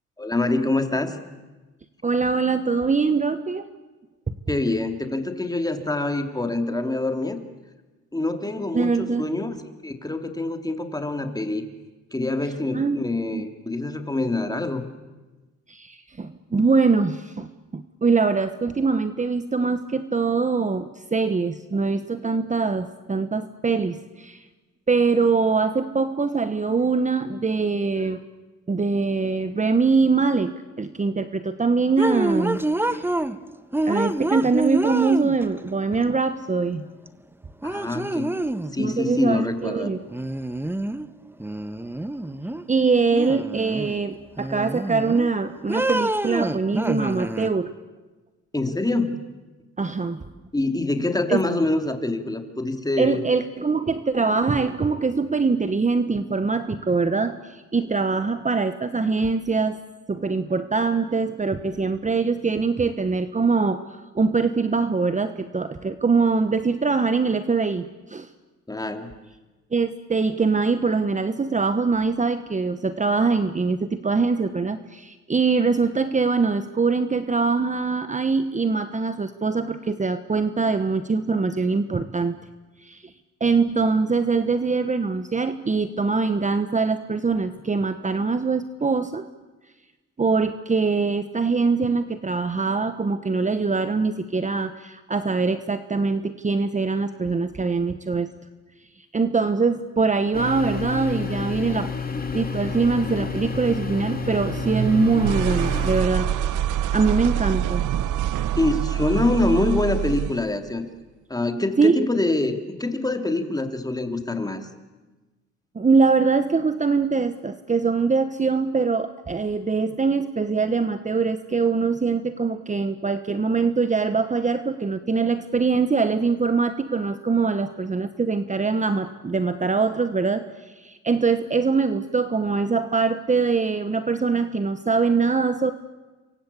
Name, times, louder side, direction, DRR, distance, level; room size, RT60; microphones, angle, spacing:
voice 1, 0.2-1.2 4.5-7.4 8.1-9.6 9.8-11.6 12.1-14.8 37.6-38.3 38.7-39.9 48.5-49.2 50.5-53.2 68.7-69.1 108.6-110.9 111.3-114.7, left 2 dB, 10° left, 6 dB, 3.1 m, -25 dB
voice 2, 2.0-3.7 4.3-4.4 8.7-9.3 12.7-13.0 13.3-13.4 15.7-24.4 24.9-28.2 28.7-30.5 30.8-32.6 32.9-33.0 33.8-36.8 38.8-40.0 42.7-47.7 49.8-50.2 51.3-51.4 53.0-59.8 60.1-68.3 69.7-82.4 82.8-83.1 83.4-89.3 90.2-98.3 99.1-101.9 102.3-106.3 106.9-107.8 111.8-112.0 115.7-135.7, right 4 dB, 25° right, 11 dB, 1.3 m, -23 dB
sound 1, 32.0-33.4 33.7-35.6 37.1-37.2 37.6-38.7 40.1-41.1 41.4-42.6 43.1-44.0 44.4-45.3 45.7-47.5, right 1 dB, 5° right, 1.2 m, -27 dB
sound 2, 100.3-106.0, left 5 dB, 30° left, 3.9 m, -30 dB
sound 3, 102.6-110.5, right 11 dB, 80° right, 1.0 m, -27 dB
28.5 x 23.5 x 8.6 m, 1.2 s
cardioid pair, 90°, 30 cm